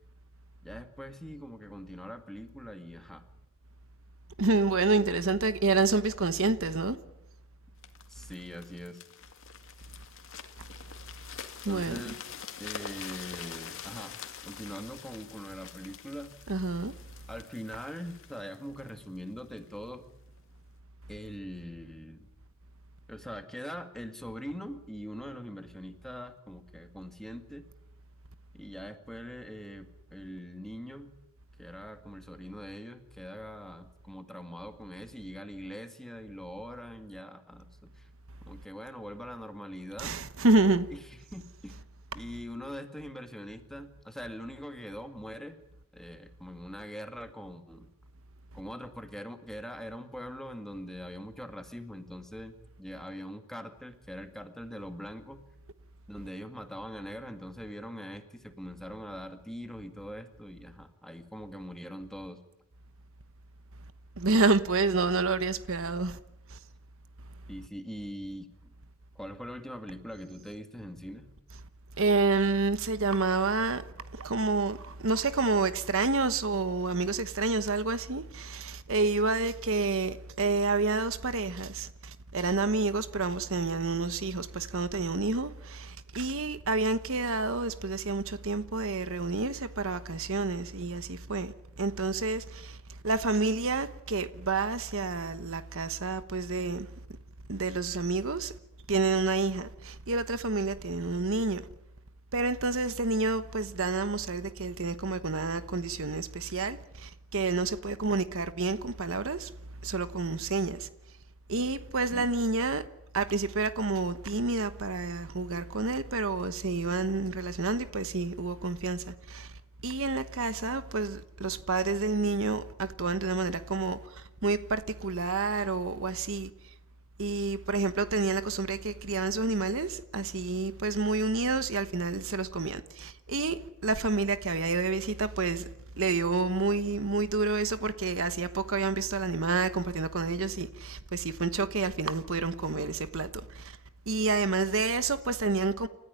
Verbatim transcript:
Ya después sí, como que continúa la película y ajá. Bueno, interesante. Y eran zombies conscientes, ¿no? Sí, así es. Bueno, Entonces, eh, ajá, continuando con, con lo de la película, ajá. al final, o sea, ya como que resumiéndote todo, el, o sea, queda el sobrino y uno de los inversionistas como que consciente, y ya después eh, el niño, que era como el sobrino de ellos, queda como traumado con eso y llega a la iglesia y lo oran, ya, o sea, como que bueno, vuelve a la normalidad. Y uno de estos inversionistas, o sea, el único que quedó muere eh, como en una guerra con, con otros, porque era, un- que era, era un pueblo en donde había mucho racismo, entonces ya había un cártel, que era el cártel de los blancos, donde ellos mataban a negros, entonces vieron a este y se comenzaron a dar tiros y todo esto, y ajá, ahí como que murieron todos. Vean, pues, no, no lo habría esperado. Y sí, ¿y cuál fue la última película que tú te viste en cine? Em, se llamaba como, no sé, como extraños o amigos extraños, algo así. E iba de que eh, había dos parejas, eran amigos, pero ambos tenían unos hijos, pues cada uno tenía un hijo. Y habían quedado después de hacía mucho tiempo de reunirse para vacaciones y así fue. Entonces, la familia que va hacia la casa pues de, de los amigos tienen una hija y la otra familia tiene un niño. Pero entonces este niño pues dan a mostrar de que él tiene como alguna condición especial, que él no se puede comunicar bien con palabras, solo con señas. Y pues la niña al principio era como tímida para jugar con él, pero se iban relacionando y pues sí, hubo confianza. Y en la casa, pues los padres del niño actúan de una manera como muy particular o, o así. Y por ejemplo, tenían la costumbre de que criaban sus animales así, pues muy unidos y al final se los comían. Y la familia que había ido de visita, pues le dio muy, muy duro eso porque hacía poco habían visto al animal compartiendo con ellos y pues sí fue un choque y al final no pudieron comer ese plato. Y además de eso, pues tenían como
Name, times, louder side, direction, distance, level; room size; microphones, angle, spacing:
voice 1, 0.6-3.2 8.1-9.0 11.7-12.2 12.6-14.2 14.4-16.4 17.3-20.1 21.1-22.3 23.1-27.7 28.5-31.1 31.6-38.1 38.5-40.2 40.9-41.0 41.3-41.8 42.1-45.6 45.9-47.9 48.5-55.4 56.1-62.4 67.5-68.5 69.2-71.3 112.1-112.3, equal, ahead, 2.1 m, -42 dB
voice 2, 4.4-7.0 11.6-12.1 16.5-16.9 40.0-40.9 64.2-66.2 66.5-66.6 72.0-73.8 74.1-96.9 97.5-98.5 98.9-101.6 102.3-109.5 109.8-110.9 111.5-112.8 113.1-126.5 127.2-135.7 136.0-143.8 144.1-145.9, right 3 dB, 65° right, 1.2 m, -29 dB
sound 1, 7.8-19.7 20.3-20.5, left 7 dB, 60° left, 2.2 m, -45 dB
29.5 x 15.0 x 9.9 m
head